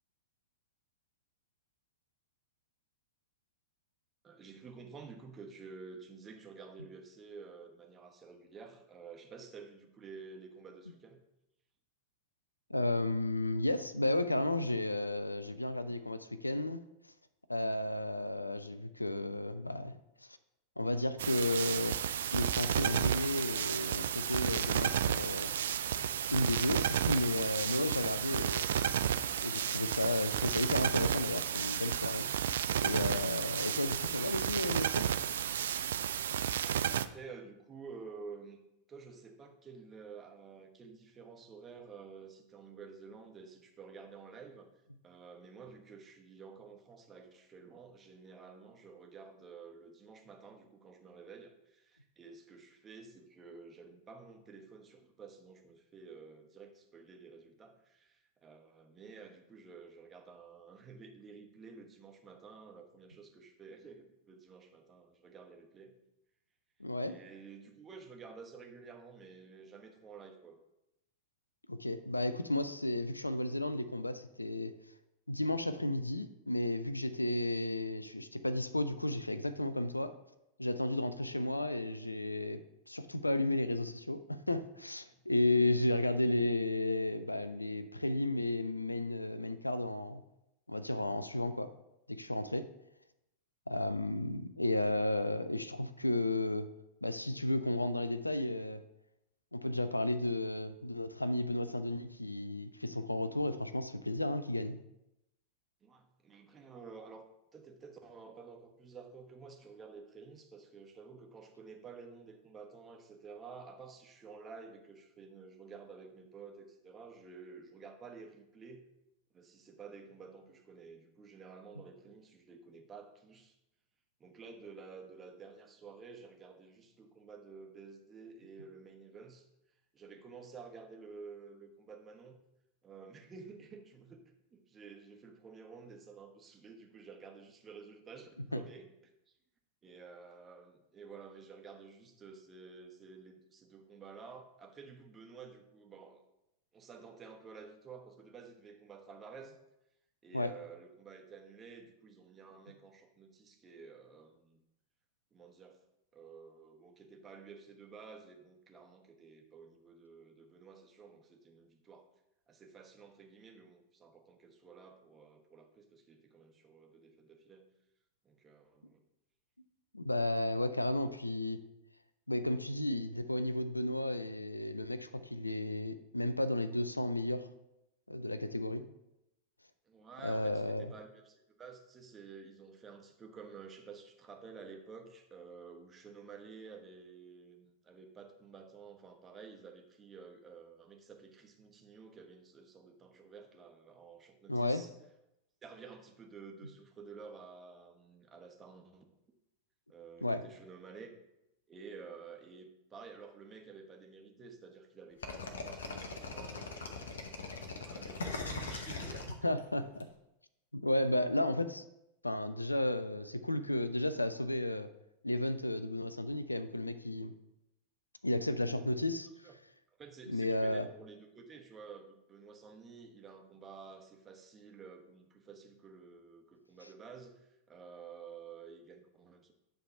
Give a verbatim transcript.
J'ai cru comprendre du coup que tu, tu me disais que tu regardais l'U F C euh, de manière assez régulière. Euh, je sais pas si tu as vu du coup les, les combats de ce week-end. Euh, yes, bah ouais, carrément, j'ai euh, j'ai bien regardé les combats de ce week-end. Euh, j'ai vu que, bah, on va dire que les Français Après, euh, du coup, euh, toi, je sais pas quelle, euh, quelle différence horaire euh, si tu es en Nouvelle-Zélande et si tu peux regarder en live. Euh, mais moi, vu que je suis encore en France là actuellement, généralement, je regarde euh, le dimanche matin, du coup, quand je me réveille. Et ce que je fais, c'est que j'allume pas mon téléphone, surtout pas, sinon je me fais euh, direct spoiler les résultats. Euh, mais euh, du coup, je, je regarde un- les, les replays le dimanche matin. La première chose que je fais le dimanche matin, je regarde les replays. Ouais, Et du coup, ouais, je regarde assez régulièrement, mais jamais trop en live, quoi. ok. Bah écoute, moi, c'est vu que je suis en Nouvelle-Zélande, les combats c'était dimanche après-midi, mais vu que j'étais j'étais pas dispo, du coup, j'ai fait exactement comme toi. J'ai attendu de rentrer chez moi et j'ai surtout pas allumé les réseaux sociaux. Et j'ai regardé les, bah, les prélims et main, euh, main card en, on va dire en suivant, quoi, dès que je suis rentré. Euh, et, euh, et je trouve que bah, si tu veux qu'on rentre dans les détails, euh, on peut déjà parler de, de notre ami Benoît Saint-Denis qui, qui fait son grand retour. Et franchement, ça fait plaisir hein, qu'il gagne. Ouais. Mais après, euh, alors, toi, t'es peut-être un fan encore plus hardcore que moi si tu regardes les prélims, parce que je t'avoue que quand je connais pas les noms des combattants, et cetera, à part si je suis en live et que je fais une, je regarde avec mes potes, et cetera, je, je regarde pas les replays euh, si c'est pas des combattants que je connais. Du coup, généralement, dans les prélims, je les connais pas tous. Donc là, de la, de la dernière soirée, j'ai regardé juste le combat de B S D et le main event. J'avais commencé à regarder le, le combat de Manon, euh, mais je me- j'ai, j'ai fait le premier round et ça m'a un peu saoulé. Du coup, j'ai regardé juste le résultat, j'ai pleuré. Et, euh, et voilà, mais j'ai regardé juste ces, ces, les- ces deux combats-là. Après, du coup, Benoît, du coup, bon, on s'attendait un peu à la victoire parce que de base, il devait combattre Alvarez. Et Ouais, euh, le combat a été annulé. Et du coup, ils ont mis un mec en short notice qui est, euh, comment dire, euh, bon, qui n'était pas à l'U F C de base et bon, clairement, qui n'était pas au niveau de, de Benoît, c'est sûr. Donc, c'était une victoire assez facile, entre guillemets. Mais bon, c'est important qu'elle soit là pour, euh, pour la reprise parce qu'il était quand même sur euh, deux défaites d'affilée. Donc, euh, bah ouais, carrément. Puis, bah, comme tu dis, il n'était pas au niveau de Benoît et le mec, je crois qu'il est même pas dans les deux cents meilleurs euh, de la catégorie. ouais, en fait, il n'était pas à Euh, l'U F C de base. Tu sais, c'est, ils ont fait un petit peu comme, euh, je sais pas si tu te rappelles, à l'époque euh, où Sean O'Malley avait, avait pas de combattant. Enfin, pareil, ils avaient pris euh, euh, un mec qui s'appelait Chris Moutinho, qui avait une, s- sorte de teinture verte là, en short notice, ouais, servir un petit peu de, de souffre de l'or à, à la star mondiale, euh, qui était ouais. Sean O'Malley. Et, euh, et pareil, alors le mec avait pas démérité, c'est-à-dire qu'il avait clairement fait une performance euh, à démériter. Ouais, bah là, en fait, enfin, déjà, euh, c'est cool que déjà ça a sauvé euh, l'event euh, de Benoît Saint-Denis quand même, que le mec il, il accepte la short notice. Sûr. En fait, c'est c'est Mais tout bénef euh, pour les deux côtés, tu vois. Be- Benoît Saint-Denis, il a un combat assez facile, euh, bon, plus facile que le, que le combat de base. Euh, il gagne quand même.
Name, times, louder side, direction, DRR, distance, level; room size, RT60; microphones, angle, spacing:
voice 1, 4.2-11.2 36.3-38.6 38.9-44.7 45.0-65.9 67.1-70.6 85.0-85.2 105.8-107.2 107.5-118.9 119.3-123.6 124.2-129.5 129.9-132.4 132.8-138.9 139.3-139.4 139.8-146.2 146.7-149.6 150.2-154.6 155.3-155.8 156.1-162.1 162.5-167.7 168.2-169.0 179.8-194.9 195.6-199.0 199.9-201.1 201.7-209.5 219.4-219.6 220.0-229.5, right 5 dB, 20° right, 3 dB, 1.1 m, -52 dB
voice 2, 12.7-16.8 17.5-19.9 20.8-22.0 22.3-25.5 26.3-28.7 29.4-32.3 32.8-35.1 66.8-67.2 71.7-74.7 75.3-80.1 80.6-90.2 90.7-91.7 92.1-92.7 93.7-96.7 97.0-98.8 99.5-104.8 138.5-138.6 150.3-150.5 169.9-171.6 172.3-177.5 178.1-178.9 180.2-180.9 194.5-194.8 200.2-200.4 209.4-210.1 210.7-211.8 212.2-214.9 215.2-217.3 218.2-219.3 220.3-220.8, left 1 dB, 85° left, 13 dB, 0.4 m, -33 dB
sound 1, 21.2-37.1, right 9 dB, 60° right, 0.3 m, -32 dB
Bong Hit, 205.2-210.0, left 3 dB, 70° left, 0.9 m, -41 dB
9.7 x 3.4 x 5.5 m, 0.86 s
figure-of-eight pair, 90°, 0 cm